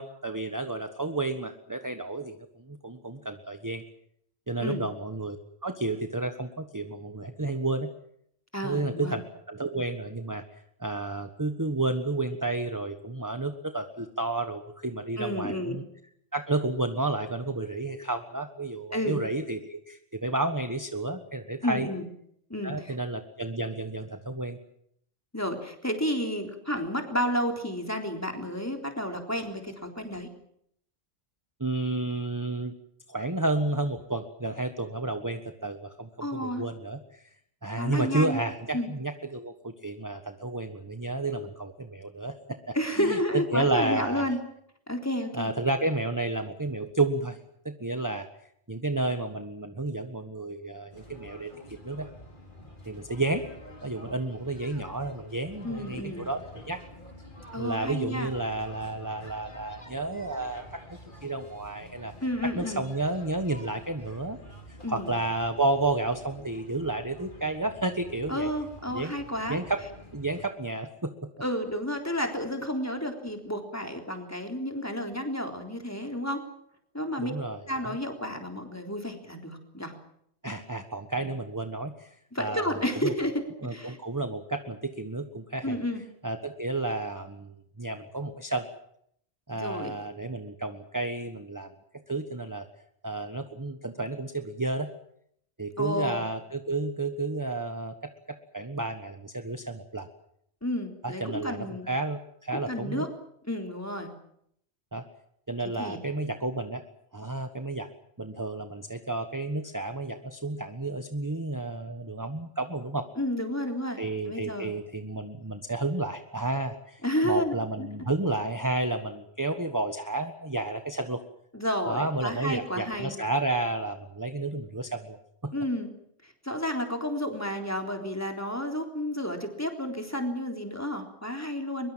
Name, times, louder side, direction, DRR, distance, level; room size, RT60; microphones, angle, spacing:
voice 1, 0.0-3.8 4.5-5.4 5.6-7.9 8.6-9.2 9.5-10.4 10.8-15.8 16.3-21.9 22.6-24.6 31.6-32.7 33.1-37.2 37.6-42.3 42.7-44.3 45.3-47.4 47.6-48.3 48.7-52.1 52.8-53.4 53.8-56.8 57.6-60.6 61.2-62.1 62.5-64.4 64.7-68.5 68.9-69.1 69.5-69.8 70.1-71.3 77.2-78.0 80.4-83.1 83.6-85.8 86.2-88.7 89.5-91.7 92.1-92.7 93.0-94.9 95.6-100.1 101.0-103.1 104.9-105.0 105.5-106.8 107.1-107.9 108.2-113.1 114.0-121.2 121.9-125.2 125.4-125.5, right 2 dB, 20° right, 7 dB, 1.4 m, -31 dB
voice 2, 8.5-9.2 15.2-15.8 18.9-19.2 21.6-22.0 22.5-22.9 25.3-30.3 36.2-36.7 37.8-38.4 38.7-38.9 42.7-44.4 44.9-45.5 55.6-56.3 57.5-58.3 62.2-62.8 64.8-65.1 68.3-69.6 71.4-76.4 76.9-77.3 77.7-79.9 81.2-81.3 82.3-83.4 83.7-84.0 85.6-86.0 89.5-89.9 95.8-96.2 100.6-101.9 102.5-103.1 103.4-104.1 105.8-106.0 113.2-114.0 114.3-114.7 117.0-117.9 121.5-123.1 125.5-125.9 126.2-131.9, equal, 15° left, 4 dB, 3.7 m, -31 dB
sound 1, 50.9-70.5, left 1 dB, 50° left, 4.8 m, -48 dB
23.5 x 22.5 x 7.5 m, 0.71 s
omnidirectional pair, 1.1 m